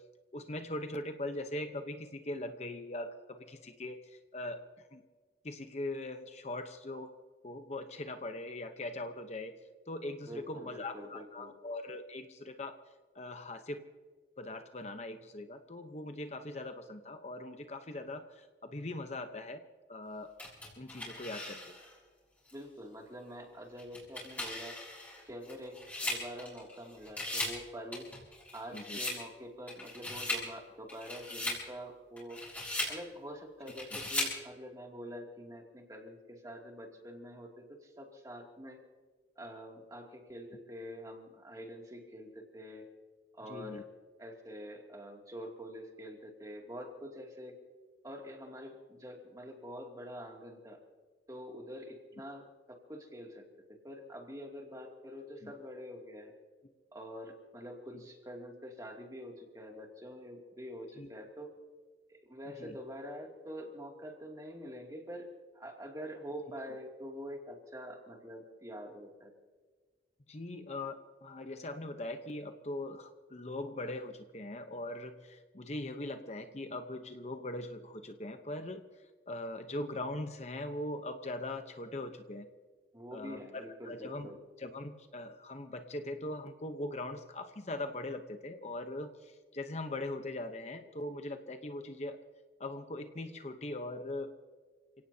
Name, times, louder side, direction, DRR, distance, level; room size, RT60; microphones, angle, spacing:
voice 1, 0.3-4.6 4.9-5.0 5.4-7.1 7.4-12.8 13.1-13.8 14.4-19.6 19.9-20.3 20.8-21.8 28.7-29.0 40.5-40.6 43.5-43.8 55.4-55.5 61.0-61.1 62.6-62.8 70.3-78.8 79.3-82.5 83.1-84.3 84.6-92.2 92.6-94.3, left 1 dB, 40° left, 7 dB, 0.9 m, -41 dB
voice 2, 10.2-11.5 22.5-24.8 25.2-28.1 28.5-32.4 32.9-38.8 39.4-42.9 43.3-43.9 44.2-47.5 48.0-50.8 51.3-53.5 53.8-56.3 56.9-61.5 62.1-65.3 65.5-69.3 82.9-84.4, equal, 20° right, 1 dB, 2.6 m, -46 dB
sound 1, 20.4-21.9 22.5-22.6 23.8-26.8 27.0-27.6 27.9-29.2 29.7-30.5 30.9-31.6 32.2-33.0 33.7-34.4, left 2 dB, 10° left, 6.1 m, -38 dB
29.0 x 17.5 x 2.8 m, 1.4 s
head